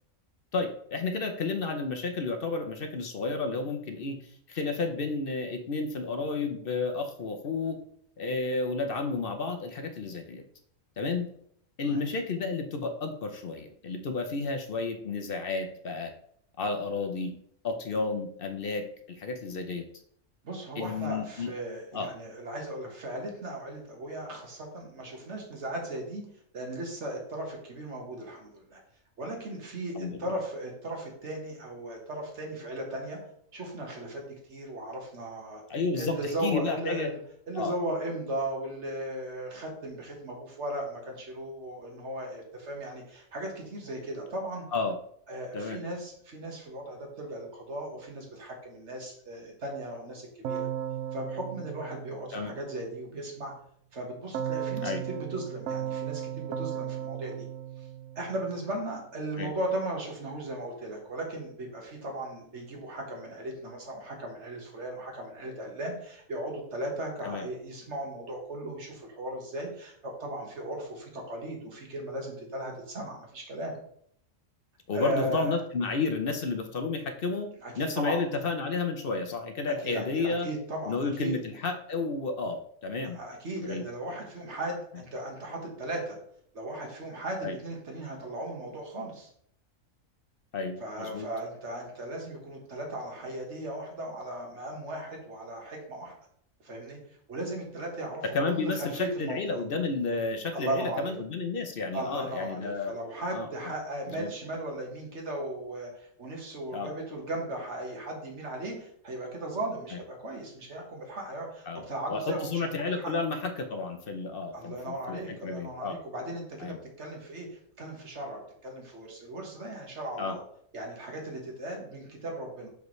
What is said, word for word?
طيب، إحنا كده اتكلّمنا عن المشاكل يعتبر المشاكل الصغيّرة اللي هو ممكن إيه، خلافات بين اتنين في القرايب، أخ وأخوه، آآ ولاد عم مع بعض، الحاجات اللي زي ديّة، تمام؟ تمام. المشاكل بقى اللي بتبقى أكبر شوية، اللي بتبقى فيها شوية نزاعات بقى على أراضي، أطيان، أملاك، الحاجات اللي زي ديّة. بُص، هو إحنا ال ال في آه، يعني اللي عايز أقول لك في عيلتنا أو عيلة أبويا خاصةً ما شُفناش نزاعات زي دي، لإن لسه الطرف الكبير موجود الحمد لله، ولكن في الحمد لله. الطرف الطرف التاني أو طرف تاني في عيلة تانية، شُفنا الخلافات دي كتير وعرفنا أيوه اللي بالضبط، احكِ لي زوّر بقى ال ال حاجة. اللي آه، زوّر إمضا واللي ختِّم بختم أبوه في ورق ما كانش له إن هو أنت فاهم، يعني حاجات كتير زي كده. طبعًا آه، آآ في تمام. ناس في ناس في الوضع ده بتلجأ للقضاء، وفي ناس بتحكّم الناس آآ تانية والناس الكبيرة، فبحُكم إن الواحد بيقعد في تمام. حاجات زي دي وبيسمع، فبتبُص تلاقي في ناس كتير أيوه. بتظلم، يعني في ناس كتير بتظلم في المواضيع دي. إحنا بالنسبة لنا أوكي. الموضوع ده ما شُفناهوش زي ما قُلت لك، ولكن بيبقى في طبعًا بيجيبوا حَكَم من عيلتنا مثلًا وحَكَم من عيلة فُلان وحَكَم من عيلة عِلّان، يقعدوا التلاتة ك تمام. ي يسمعوا الموضوع كُلّه ويشوفوا الحوار إزاي، آه طبعًا في عُرف وفي تقاليد وفي كلمة لازم تتقال هتتسمع ما فيش كلام. وبرضه يفضلوا آآ نفس المعايير، الناس اللي بيختاروهم يحكّموا أكيد نفس المعايير طبعًا. اللي اتفقنا عليها من شوية، صح كده؟ أكي أكي الحيادية، أكيد طبعًا، نقول كلمة أكيد. الحق وآه، تمام. أ أكيد، لإن تمام. لو واحد فيهم حاد أنت أنت حاطط تلاتة، لو واحد فيهم حاد أيوه. الاتنين التانيين هيطلّعوه من الموضوع خالص. ف أيوه، مضبوط. فأنت أنت لازم يكونوا التلاتة على حيادية واحدة وعلى مقام واحد وعلى حكمة واحدة، فاهمني؟ ولازم التلاتة ده يعرفوا كمان كل بيمثّل خلفية شكل العيلة الموضوع. قدّام ال شكل الله العيلة ينوّر كمان عليك. قدّام الناس يعني الله آه، ينوّر يعني عليك. ده فلو حد آه، ح مال مضبوط. شمال والّا يمين كده و ونِفسه آه. جابته لجنب ح أي حد يميل عليه، هيبقى كده ظالم، مش أيوه. هيبقى كويس، مش هيحكم بالحق، هيقعد طب آه، تقعّده إزاي وهيحط وهو مش سمعة هيحكم العيلة بالحق؟ كلّها على المحك طبعًا في ال آه، في ال الله في ال ينوّر في عليك، الفكرة الله دي، ينوّر آه. عليك. وبعدين أنت كده أيوه. بتتكلّم في إيه، بتتكلّم في شرع، بتتكلّم في وِرث، الوِرث ده يعني شرع الله، آه. يعني الحاجات اللي تتقال من كتاب ربنا.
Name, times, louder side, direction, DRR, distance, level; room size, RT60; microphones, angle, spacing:
voice 1, 0.5-4.2 4.5-7.8 8.2-10.4 11.0-11.3 11.8-16.1 16.6-17.3 17.6-19.8 20.8-21.5 21.9-22.1 30.0-30.3 35.7-36.1 36.4-37.1 37.5-37.8 44.7-44.9 45.5-45.8 52.3-52.5 54.8-55.0 59.4-59.5 67.2-67.5 74.9-80.5 80.9-83.2 83.6-83.8 87.4-87.5 90.5-91.3 98.3-102.9 103.3-103.5 104.1-104.3 106.7-106.9 109.9-110.0 111.7-111.8 112.1-116.0 116.6-116.8 120.2-120.3, left 3 dB, 55° left, 5 dB, 0.8 m, -31 dB
voice 2, 20.4-26.2 26.5-28.8 29.2-33.2 33.5-35.6 36.0-37.2 37.5-44.7 45.3-50.7 51.1-53.5 53.9-57.5 57.8-57.9 58.2-73.8 74.9-75.5 77.6-78.2 79.8-81.4 83.1-86.2 86.5-89.3 90.8-96.1 96.6-97.0 97.3-99.6 100.5-101.1 101.9-113.1 114.5-120.4 120.7-122.7, right 1 dB, 55° right, 1 dB, 1.8 m, -37 dB
Keyboard (musical), 50.4-52.8 54.3-58.6, right 9 dB, 85° right, 1.0 m, -35 dB
6.4 x 5.1 x 3.1 m, 0.65 s
omnidirectional pair, 1.4 m